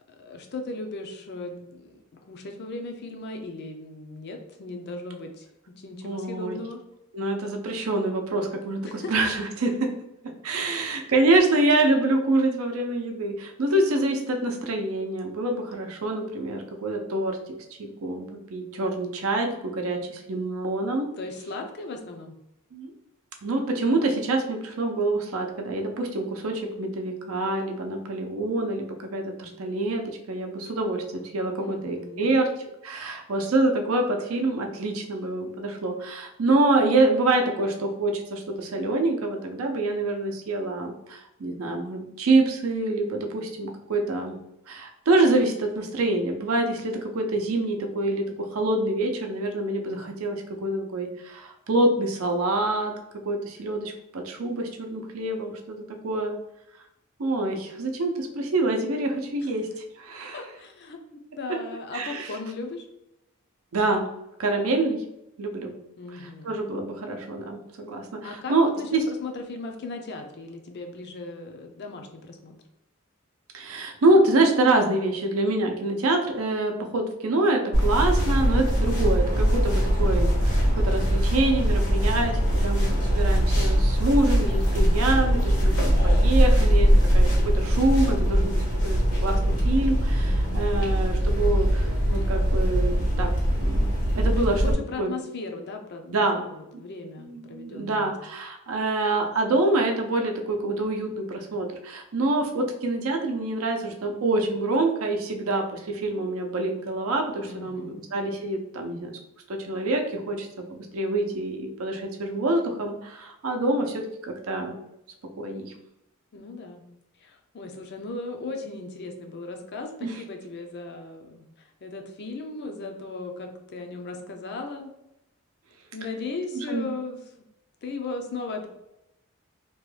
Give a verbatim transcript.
Э, что ты любишь, э, кушать во время фильма или нет? Не должно быть чи ничего Ой, съедобного? ну это запрещенный вопрос, как можно такое спрашивать. Конечно, я люблю кушать во время еды. Но тут всё зависит от настроения. Было бы хорошо, например, какой-то тортик с чайком попить, черный чай такой горячий с лимоном. То есть сладкое в основном? Ну, вот почему-то сейчас мне пришло в голову сладкое, да. И, допустим, кусочек медовика, либо наполеона, либо какая-то тарталеточка. Я бы с удовольствием съела какой-то Мгм. эклерчик. Вот что-то такое под фильм отлично бы подошло. Но е бывает такое, что хочется что-то солёненького, тогда бы я, наверное, съела, не знаю, может, чипсы, либо, допустим, какой-то тоже зависит от настроения. Бывает, если это какой-то зимний такой или такой холодный вечер, наверно, мне бы захотелось какой-то такой плотный салат, какую-то селедочку под шубой с черным хлебом, что-то такое. Ой, зачем ты спросила? А теперь я хочу есть. Да, а попкорн любишь? Да, карамельный люблю. Мгм. Тоже было бы хорошо, да, согласна. А как вот Но насчёт здесь просмотра фильма в кинотеатре или тебе ближе, э, домашний просмотр? Ну, ты знаешь, это разные вещи для меня. Кинотеатр, э, поход в кино- это классно, но это другое. Это как будто бы такое какое-то развлечение, мероприятие, когда мы там собираемся с мужем или с друзьями, то есть мы там поехали, это такая какой-то шум, это должен быть какой-то классный фильм, э, чтобы вот как бы так, м, это было Больше что-то про такое. атмосферу, да, про вот это Да. вот время, проведённое Да. вместе. Э, а дома это более такой какой-то уютный просмотр. Но в вот в кинотеатре мне не нравится, что там очень громко, и всегда после фильма у меня болит голова, потому что там в Мгм. зале сидит, там, не знаю, сколько, сто человек, и хочется побыстрее выйти и подышать свежим воздухом, а дома всё-таки как-то спокойней. Ну да. Ой, слушай, ну, очень интересный был рассказ. Спасибо тебе за этот фильм, за то, как ты о нём рассказала. Надеюсь, Слушай, м э, ты его снова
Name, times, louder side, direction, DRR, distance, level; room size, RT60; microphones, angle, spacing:
voice 1, 0.1-2.0 2.3-6.8 8.8-9.1 9.6-9.7 10.7-10.9 21.2-22.4 31.6-32.4 59.4-59.6 60.3-62.8 66.0-66.6 68.2-72.6 90.2-90.6 94.3-98.2 107.4-108.0 116.3-116.8 117.2-124.9 125.9-127.2 127.8-128.7, left 3 dB, 55° left, 4 dB, 0.5 m, -37 dB
voice 2, 6.0-6.6 7.1-9.7 10.4-17.4 17.8-21.1 22.7-22.9 23.4-32.5 32.8-44.4 44.7-52.9 53.2-56.3 57.2-59.7 60.0-60.4 61.9-62.3 63.7-64.0 64.4-65.0 65.4-65.7 66.2-69.0 73.5-86.9 87.1-89.4 89.6-93.3 93.6-93.9 94.2-95.1 96.1-96.5 96.7-96.8 97.2-109.2 109.5-114.7 115.4-115.7 120.0-120.2 126.5-126.9, right 2 dB, 80° right, 3 dB, 0.5 m, -26 dB
sound 1, 77.7-94.7, equal, 85° left, 1.3 m, -22 dB
3.0 x 2.2 x 3.2 m, 0.85 s
head